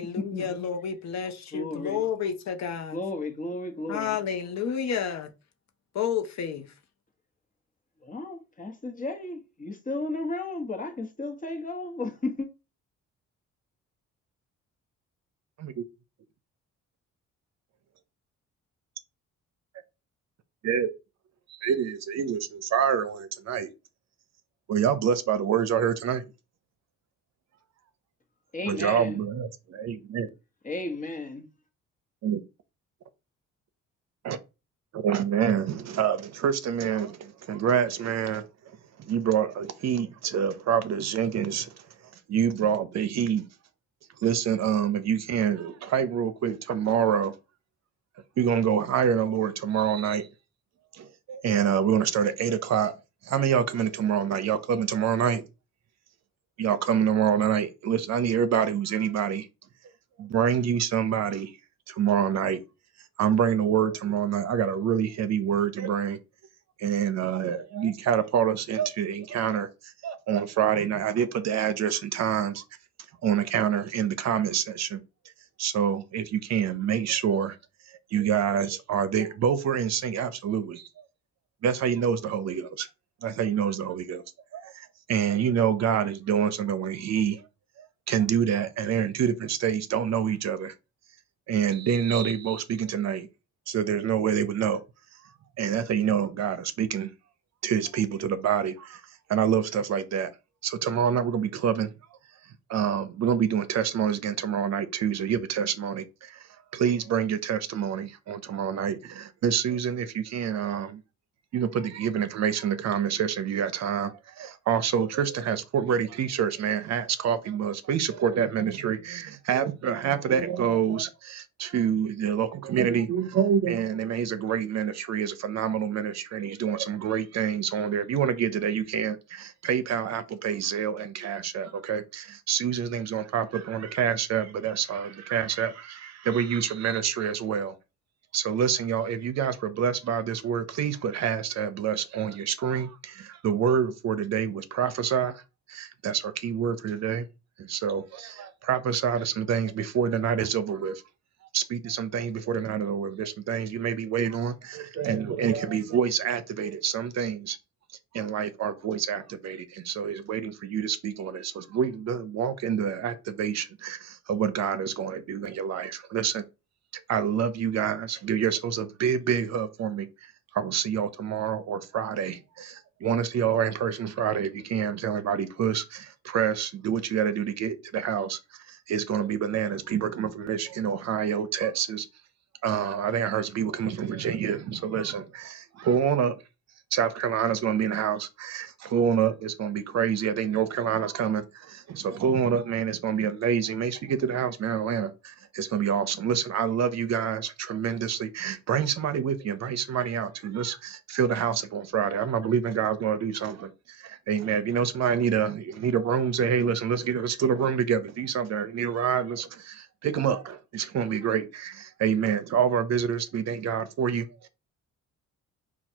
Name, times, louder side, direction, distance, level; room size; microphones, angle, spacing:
voice 1, 0.0-2.9 3.9-5.3 5.9-6.7, left 7 dB, 60° left, 0.8 m, -30 dB
voice 2, 1.5-2.0 2.9-4.2 8.0-12.5 28.5-29.2 30.7-31.5, left 2 dB, 25° left, 1.1 m, -34 dB
voice 3, 21.5-23.7 24.7-26.2 28.6-29.5 29.8-30.3 32.2-32.4 34.2-34.4 34.9-38.4 39.0-41.8 42.3-43.4 44.2-47.3 48.4-50.3 50.9-53.0 53.2-55.4 56.6-59.5 60.2-61.5 61.9-62.6 63.2-66.2 66.8-72.6 73.2-75.0 75.6-77.6 78.1-80.9 81.6-82.9 83.2-84.2 84.5-87.4 88.1-90.7 91.5-93.3 93.7-94.8 95.6-97.1 97.6-99.0 99.3-100.3 100.6-101.9 102.7-106.4 106.7-111.0 111.5-137.7 138.3-145.4 145.7-147.3 147.6-151.0 151.5-157.6 158.1-166.4 167.1-178.4 178.7-182.1 182.6-186.4 186.9-214.5, right 8 dB, 60° right, 0.7 m, -27 dB
4.7 x 2.4 x 4.4 m
cardioid pair, 90°, 30 cm